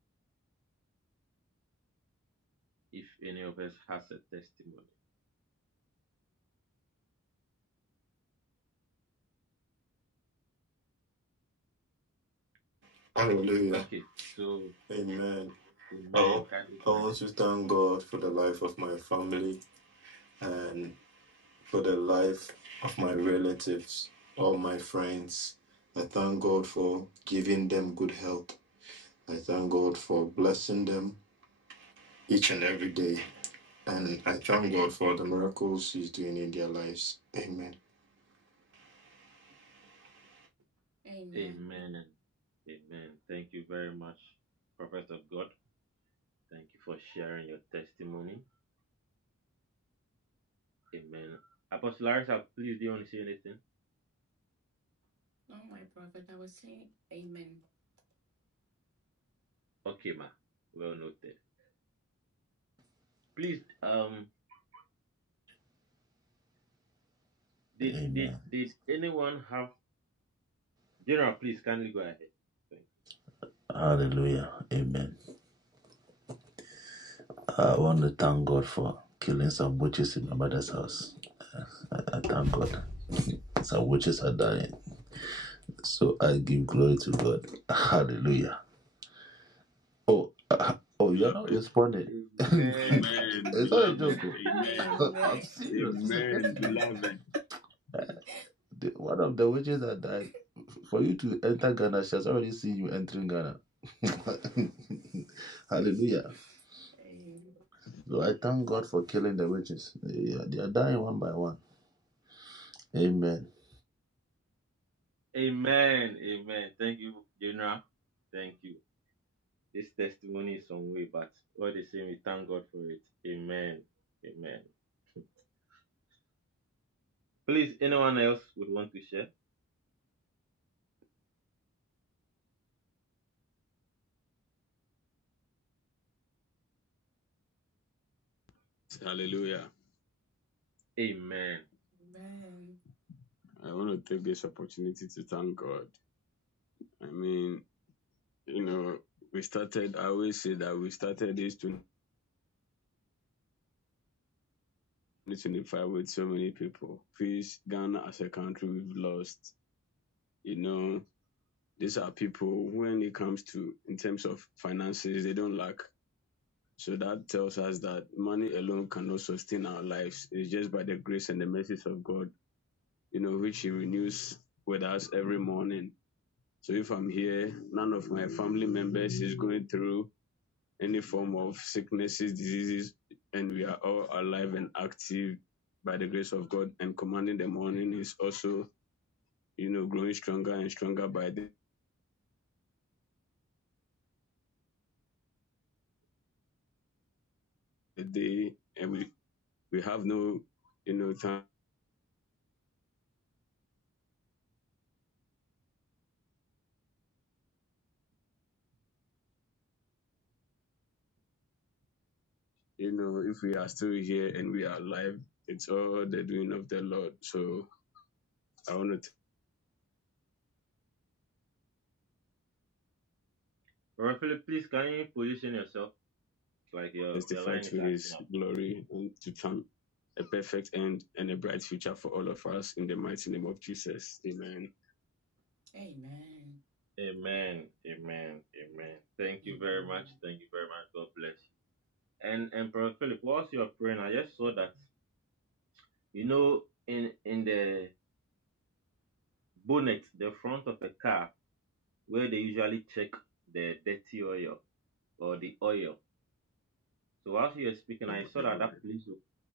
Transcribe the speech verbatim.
if any of us has a testimony. Hallelujah. Okay, so Amen. Oh, I want to thank God for the life of my family and for the life of my relatives, all my friends. I thank God for giving them good health. I thank God for blessing them each and every day. And I thank God for the miracles He's doing in their lives. Amen. Amen. Amen and amen. Thank you very much, Prophet of God. Thank you for sharing your testimony. Amen. Apostle Larissa, please, do you want to say anything? No, my prophet, I was saying amen. Okay, ma. Well noted. Please, um, did, did, did anyone have... General, please, kindly go ahead. Thanks. Hallelujah. Amen. I want to thank God for killing some witches in my mother's house. I, I thank God. Some witches are dying. So I give glory to God. Hallelujah. Oh, uh, oh, you're not responding. It's not a joke. I'm serious. Amen. Beloved. The, one of the witches that died, for you to enter Ghana, she has already seen you entering Ghana. Hallelujah. So I thank God for killing the witches. They are, they are dying one by one. Amen. Amen. Amen. Thank you, General. Thank you. This testimony is some way, but what they say, we thank God for it. Amen. Amen. Please, anyone else would want to share? Hallelujah. Amen. Amen. I want to take this opportunity to thank God. I mean, you know, we started, I always say that we started this twenty twenty-five with so many people. Please, Ghana as a country, we've lost. You know, these are people, when it comes to, in terms of finances, they don't lack. So that tells us that money alone cannot sustain our lives. It's just by the grace and the mercies of God, you know, which He renews with us every morning. So if I'm here, none of my family members is going through any form of sicknesses, diseases, and we are all alive and active by the grace of God. And commanding the morning is also, you know, growing stronger and stronger by the day. And we we have no, you know, time. You know, if we are still here and we are alive, it's all the doing of the Lord. So I want to. Robert Philip, please, can you position yourself? Like your, testify your to His glory and to come a perfect end and a bright future for all of us in the mighty name of Jesus. Amen. Amen. Amen. Amen. Amen. Thank you very much. Thank you very much. God bless you. And and Brother Philip, whilst you were praying, I just saw that, you know, in in the bonnet, the front of a car, where they usually check the dirty oil or the oil. So whilst you were speaking, I saw that that place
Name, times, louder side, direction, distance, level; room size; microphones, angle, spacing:
voice 1, 2.9-4.8 13.7-14.0 14.3-14.7 15.9-17.2 41.3-42.1 42.7-44.3 44.8-45.5 46.5-48.4 50.9-51.4 51.7-53.6 59.8-60.3 60.7-61.3 63.4-64.8 67.8-69.7 71.1-72.2 72.7-72.8 92.0-95.3 115.3-117.8 118.3-118.8 119.7-121.3 121.6-123.0 123.2-123.8 124.2-124.6 125.2-125.3 125.7-125.8 127.5-129.3 141.0-141.6 224.0-225.9 226.7-228.2 237.0-241.5 242.2-244.9 246.1-247.9 249.6-251.3 252.1-253.1 253.5-254.6 255.2-255.9 257.3-259.1, right 5 dB, 75° right, 0.5 m, -34 dB
voice 2, 13.1-13.8 14.9-15.5 15.8-16.4 16.9-19.6 20.0-20.9 21.6-24.1 24.4-25.5 25.9-28.4 28.8-31.1 31.8-33.5 33.8-37.7, right 1 dB, 55° right, 1.1 m, -31 dB
voice 3, 41.0-41.8 55.5-57.6 92.9-93.0 94.6-95.4 96.6-96.9 98.3-98.5 100.2-100.3 107.0-107.5 142.0-142.8 235.7-236.6 239.4-239.5, right 3 dB, 90° right, 1.6 m, -41 dB
voice 4, 67.9-68.3 73.7-75.2 76.7-77.2 77.5-81.1 81.4-85.6 85.8-88.6 89.2-89.4 90.1-90.7 91.0-92.1 92.4-93.1 93.5-94.3 95.0-96.7 97.9-98.1 98.7-100.3 100.8-103.5 103.8-106.3 106.7-106.9 108.1-111.6 112.3-113.5, right 1 dB, 20° right, 0.7 m, -30 dB
sound 1, 79.5-81.9 82.2-86.2, left 1 dB, 35° right, 1.2 m, -43 dB
voice 5, 91.1-91.6 92.8-94.9 95.7-97.2 97.9-98.0 107.9-108.0 138.9-139.7 143.6-145.9 147.0-147.6 148.5-149.0 149.3-151.8 155.3-159.3 160.4-161.0 161.8-165.9 166.8-172.3 173.1-174.4 174.7-175.9 176.6-180.1 180.8-182.9 183.3-185.4 185.8-188.7 189.6-191.5 198.0-199.1 199.7-200.4 200.9-201.4 212.8-217.7 218.6-219.0 227.1-229.6 230.2-234.7 258.1-258.6, left 6 dB, 60° left, 0.3 m, -34 dB
2.9 x 2.6 x 2.7 m
head